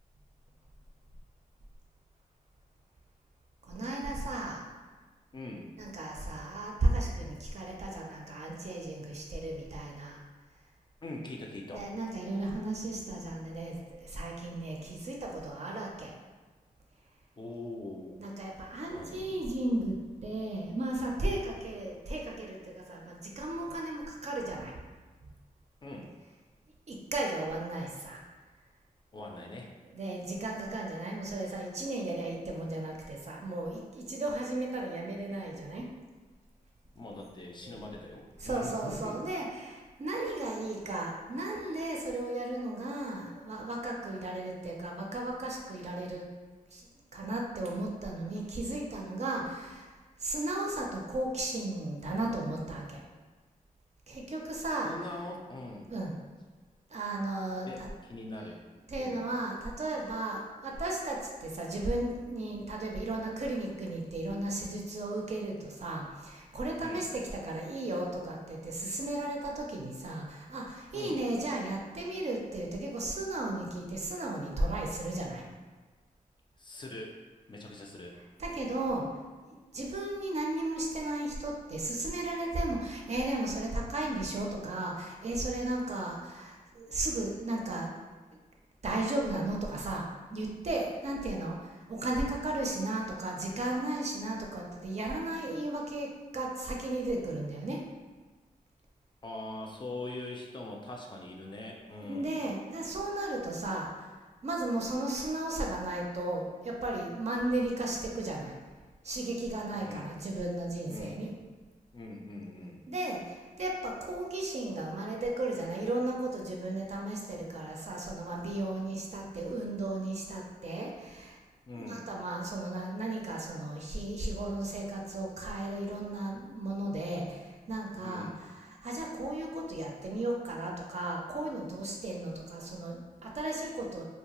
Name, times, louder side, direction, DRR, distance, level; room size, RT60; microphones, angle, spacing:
voice 1, 3.7-4.6 5.8-10.2 11.7-16.1 18.2-19.9 20.2-24.7 26.9-28.2 29.9-35.9 38.4-46.3 46.7-46.8 47.1-49.9 50.2-53.0 54.1-54.9 55.9-56.1 56.9-57.9 58.9-75.4 78.4-79.1 79.5-87.9 88.8-90.0 90.3-96.1 96.3-97.8 102.1-104.1 104.4-108.5 109.0-111.3 112.9-121.4 121.8-128.3 128.8-134.0, right 2 dB, 55° right, -1 dB, 0.5 m, -35 dB
voice 2, 5.3-5.7 11.0-11.9 17.4-18.2 18.8-19.4 25.8-26.1 29.1-29.7 36.9-39.2 54.8-55.9 57.6-58.6 59.0-59.3 66.8-67.1 70.5-70.7 70.9-71.2 76.6-78.2 99.2-102.4 109.7-110.2 110.9-111.3 111.9-112.8 121.7-122.1 128.0-128.4, left 2 dB, 35° left, 0 dB, 0.3 m, -42 dB
2.7 x 2.2 x 2.9 m, 1.3 s
wide cardioid pair, 125°, 14 cm